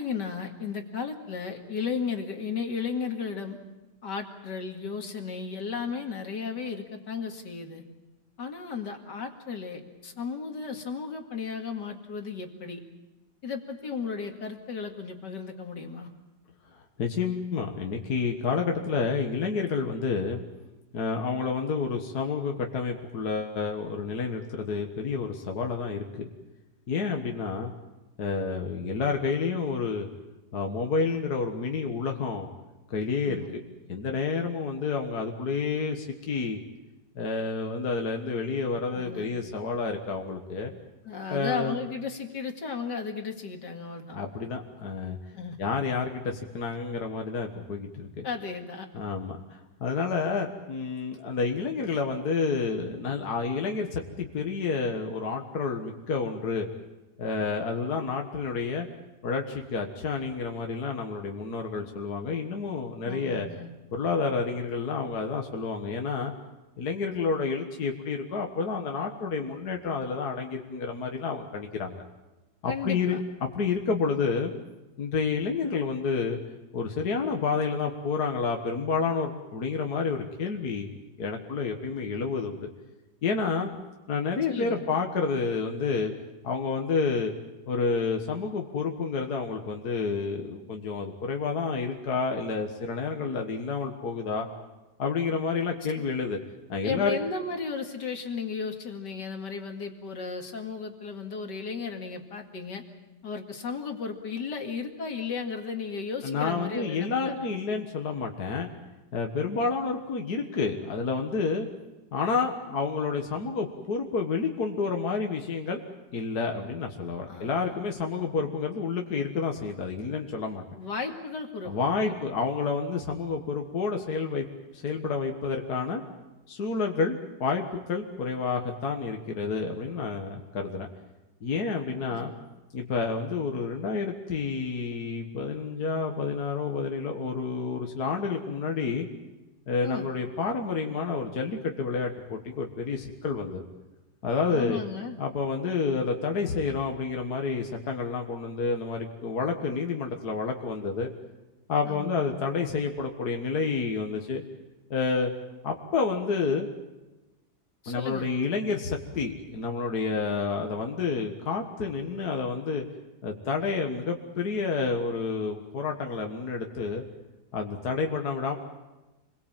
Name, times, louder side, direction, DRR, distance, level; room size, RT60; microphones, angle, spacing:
voice 1, 0.0-3.6 4.0-7.8 8.4-12.8 13.4-16.1 33.2-33.6 38.9-39.3 41.0-44.2 45.3-45.6 48.2-48.9 63.0-63.7 72.7-73.2 84.5-84.9 96.8-102.8 103.2-107.5 117.3-117.8 120.8-122.3 132.1-132.3 139.8-140.2 144.4-145.2 151.8-152.3 157.8-158.4, left 5 dB, 80° left, 4 dB, 2.8 m, -35 dB
voice 2, 17.0-20.4 20.9-26.2 26.9-27.7 28.2-30.1 30.5-32.5 32.9-33.4 33.9-36.6 37.2-40.7 41.3-41.8 44.1-45.2 45.6-48.3 48.9-56.7 57.2-58.9 59.2-63.5 63.9-66.3 66.8-72.0 72.6-74.5 75.0-76.4 76.7-82.7 83.2-83.7 84.1-86.1 86.4-87.3 87.7-94.5 95.0-96.4 96.7-97.2 106.2-108.7 109.1-111.7 112.1-115.8 116.1-120.6 121.7-124.5 124.7-126.0 126.5-130.9 131.4-132.3 132.7-139.1 139.7-143.6 144.2-144.8 145.2-151.1 151.7-154.4 154.9-155.3 155.6-156.7 157.9-162.8 163.2-167.0 167.5-168.6, left 5 dB, 65° left, 2 dB, 2.1 m, -29 dB
27.5 x 22.0 x 7.4 m, 1.1 s
omnidirectional pair, 1.8 m